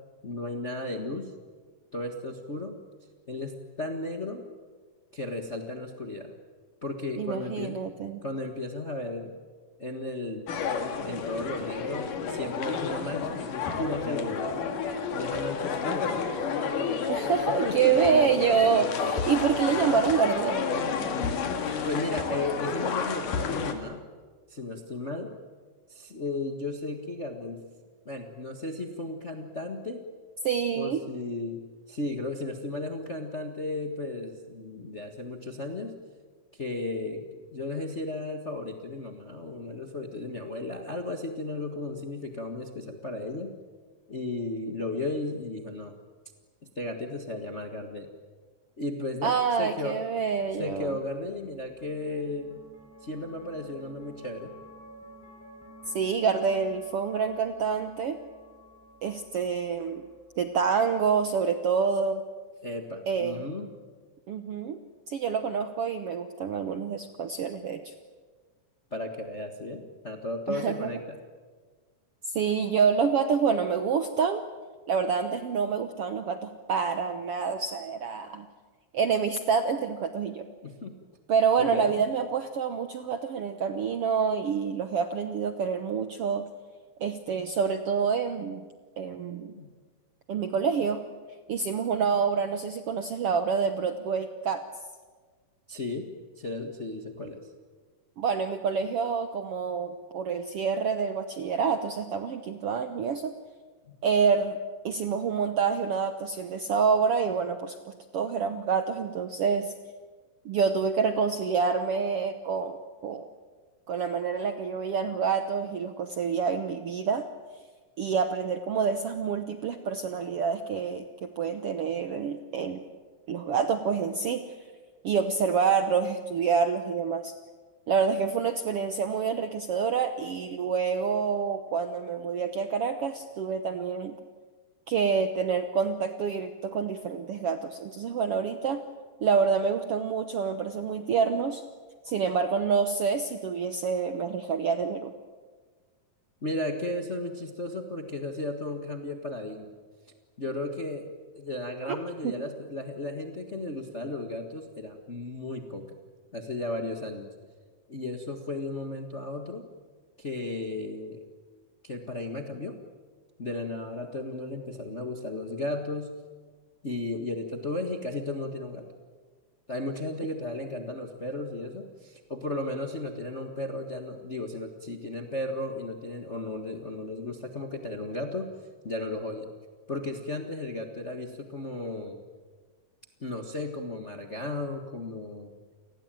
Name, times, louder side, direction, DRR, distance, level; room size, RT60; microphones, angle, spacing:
voice 1, 0.2-1.3 1.9-2.8 3.3-4.5 5.1-6.3 6.8-7.9 8.2-9.3 9.8-10.5 11.0-14.6 15.1-16.4 17.6-17.9 21.8-24.0 24.5-25.3 25.9-27.6 28.0-30.0 30.7-31.6 31.9-35.9 36.5-37.2 37.5-43.5 44.1-45.9 46.7-48.1 48.8-50.0 50.6-52.5 53.0-54.5 62.6-63.7 68.9-71.2 80.6-81.0 81.6-82.0 89.5-89.7 95.7-96.1 96.4-97.5 103.9-104.0 146.4-149.7 150.4-156.0 156.3-157.3 157.9-159.7 160.2-161.2 161.8-162.8 163.4-166.1 166.8-168.8 169.7-178.5 178.8-179.5 179.9-182.2 183.2-185.5, left 2 dB, 35° left, 4 dB, 1.1 m, -34 dB
voice 2, 7.2-8.2 17.1-20.7 30.4-31.0 49.2-51.0 55.9-58.2 59.0-60.1 60.4-62.2 63.1-63.4 64.3-64.8 65.1-67.9 70.5-70.9 72.3-74.4 74.9-78.5 78.9-80.5 81.3-86.5 87.0-88.6 89.0-89.5 90.3-91.0 91.5-94.6 98.2-103.3 104.0-104.6 104.8-109.7 110.4-113.3 113.9-117.2 118.0-122.8 123.3-124.4 125.0-127.3 127.9-134.2 134.9-138.8 139.2-141.6 142.0-145.1 151.8-152.0 152.2-152.3, right 6 dB, 65° right, 8 dB, 1.5 m, -27 dB
sound 1, 10.5-23.7, left 5 dB, 75° left, 3.6 m, -30 dB
sound 2, 50.3-60.6, right 1 dB, 5° left, 4.3 m, -52 dB
29.0 x 19.5 x 9.0 m, 1.5 s
omnidirectional pair, 3.9 m